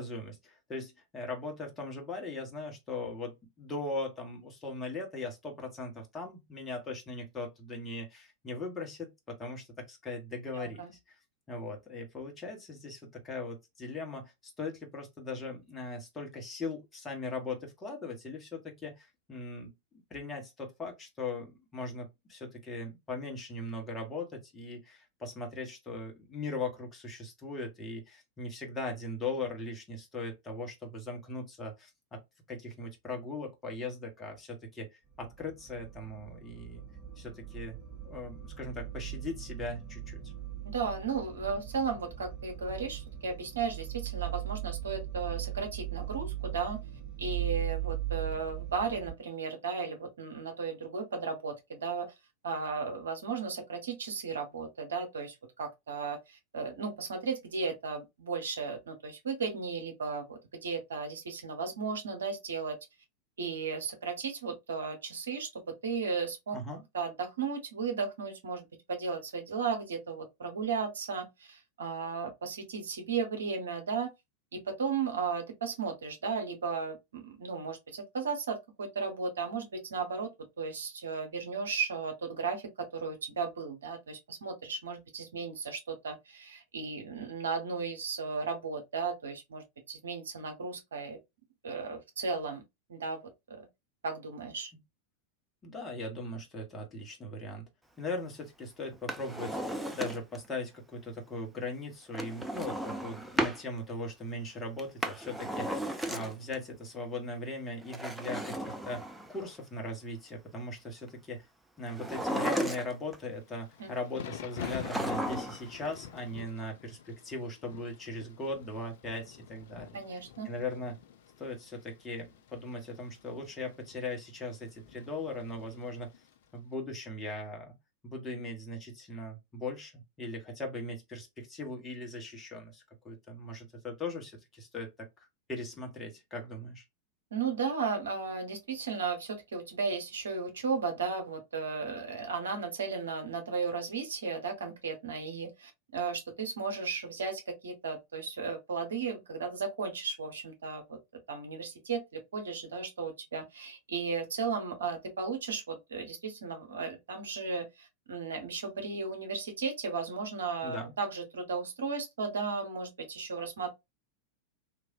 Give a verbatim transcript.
предсказуемость. То есть, э, работая в том же баре, я знаю, что вот до, там, условно, лета я сто процентов там, меня точно никто оттуда не не выбросит, потому что, так сказать, Ясно. договорились. Вот, и получается здесь вот такая вот дилемма: стоит ли просто даже, э, столько сил в сами работы вкладывать или все-таки, м, принять тот факт, что можно все-таки поменьше немного работать и посмотреть, что мир вокруг существует, и не всегда один доллар лишний стоит того, чтобы замкнуться от каких-нибудь прогулок, поездок, а все-таки открыться этому и все-таки, э, скажем так, пощадить себя чуть-чуть. Да, ну, э, в целом, вот как ты говоришь, все-таки объясняешь, действительно, возможно, стоит э, сократить нагрузку, да, и вот э, в баре, например, да, или вот н- на той и другой подработке, да, а, возможно, сократить часы работы, да, то есть вот как-то, э, ну, посмотреть, где это больше, ну, то есть выгоднее, либо вот где это действительно возможно, да, сделать, и сократить вот а, часы, чтобы ты смог Ага, как-то отдохнуть, выдохнуть, может быть, поделать свои дела, где-то вот прогуляться, а, посвятить себе время, да, и потом а, ты посмотришь, да, либо, м, ну, может быть, отказаться от какой-то работы, а может быть, наоборот, вот, то есть э, вернешь а, тот график, который у тебя был, да, то есть посмотришь, может быть, изменится что-то и на одной из э, работ, да, то есть, может быть, изменится нагрузка э, в целом, да, вот, э, как думаешь? да, я думаю, что это отличный вариант. И, наверное, все-таки стоит попробовать даже поставить какую-то такую границу и, ну, вот как бы на тему того, что меньше работать, а все-таки взять это свободное время или для каких-то курсов на развитие, потому что все-таки вот эти временные работы — это М, работа со взглядом на здесь и сейчас, а не на перспективу, что будет через год, два, пять и так далее. И, конечно. наверное, стоит все-таки подумать о том, что лучше я потеряю сейчас эти три доллара, но, возможно, в будущем я буду иметь значительно больше или хотя бы иметь перспективу или защищенность какую-то. Может, это тоже все-таки стоит так пересмотреть, как думаешь? Ну да, а, действительно, все-таки у тебя есть еще и учеба, да, вот э, она нацелена на твое развитие, да, конкретно, и э, что ты сможешь взять какие-то, то есть э, плоды, когда ты закончишь, в общем-то, вот э, там университет или колледж, да, что у тебя, и в целом а, ты получишь, вот э, действительно, э, там же еще при университете, возможно, Да. также трудоустройство, да, может быть, еще рассматривать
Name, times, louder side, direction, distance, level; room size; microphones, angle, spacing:
voice 1, 0.0-11.1 11.5-19.7 20.1-32.2 32.5-36.8 37.2-37.8 38.0-40.2 66.5-66.8 95.6-97.6 98.0-99.6 99.9-105.7 106.1-109.0 109.3-111.5 111.8-120.0 120.4-121.0 121.4-126.1 126.5-127.7 128.0-129.9 130.2-135.1 135.5-136.8 160.6-160.9, left 2 dB, 20° left, 1.2 m, -39 dB
voice 2, 10.5-10.9 40.6-46.8 47.2-52.1 52.4-62.8 63.4-66.6 66.9-74.1 74.5-80.3 80.6-91.2 91.6-92.6 92.9-93.2 93.5-93.7 94.0-94.7 113.8-113.9 119.9-120.5 137.3-151.0 151.3-163.7, right 5 dB, 65° right, 1.0 m, -35 dB
sound 1, 35.1-49.1, right 13 dB, 25° right, 1.7 m, -39 dB
Drawer open or close, 98.9-100.5 102.1-103.6 104.8-106.6 107.8-109.5 111.9-113.2 114.6-115.7 116.0-116.1, right 1 dB, 5° right, 0.5 m, -34 dB
Thunder / Rain, 113.4-126.5, left 9 dB, 55° left, 0.4 m, -48 dB
3.2 x 2.6 x 2.6 m
figure-of-eight pair, 90°, 0 cm